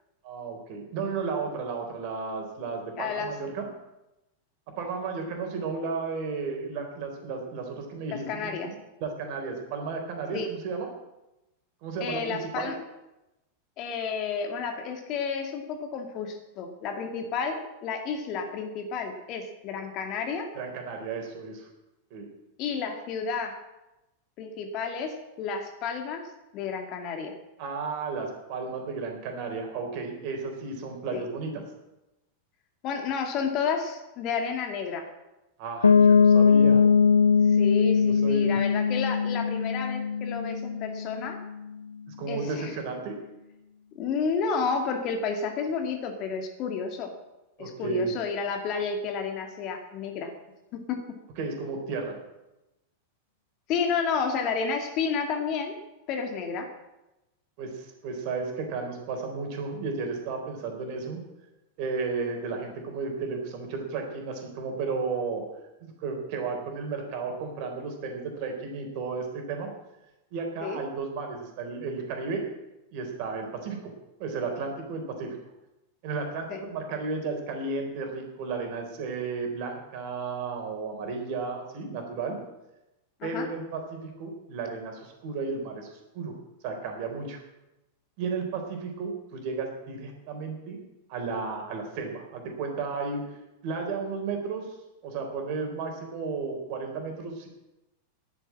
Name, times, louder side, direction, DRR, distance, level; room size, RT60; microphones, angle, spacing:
voice 1, 0.2-3.7 4.8-10.9 11.8-12.7 17.2-17.3 20.5-21.7 22.1-22.3 27.6-31.6 35.6-36.8 38.0-38.6 42.1-43.2 47.6-48.1 51.4-52.2 57.6-61.2 61.8-65.4 65.8-69.7 70.3-72.5 72.9-73.9 74.2-75.4 76.0-82.4 83.2-86.3 86.6-87.4 88.2-90.8 91.1-93.2 93.6-94.7 95.0-97.5, right 4 dB, 45° right, 3 dB, 3.7 m, -33 dB
voice 2, 3.0-3.4 8.1-8.7 10.3-10.5 12.0-12.8 13.8-20.5 22.6-23.6 24.4-26.3 26.5-27.3 31.1-31.2 32.8-35.1 37.5-41.4 42.3-42.7 43.9-47.1 47.6-50.3 50.7-51.1 53.7-55.7 56.1-56.7 70.6-70.8 76.5-76.6 83.2-83.5, left 5 dB, 40° left, 5 dB, 2.3 m, -31 dB
Piano, 35.8-41.5, left 6 dB, 75° left, 0.5 m, -21 dB
11.0 x 9.6 x 8.6 m, 0.96 s
figure-of-eight pair, 90°, 0 cm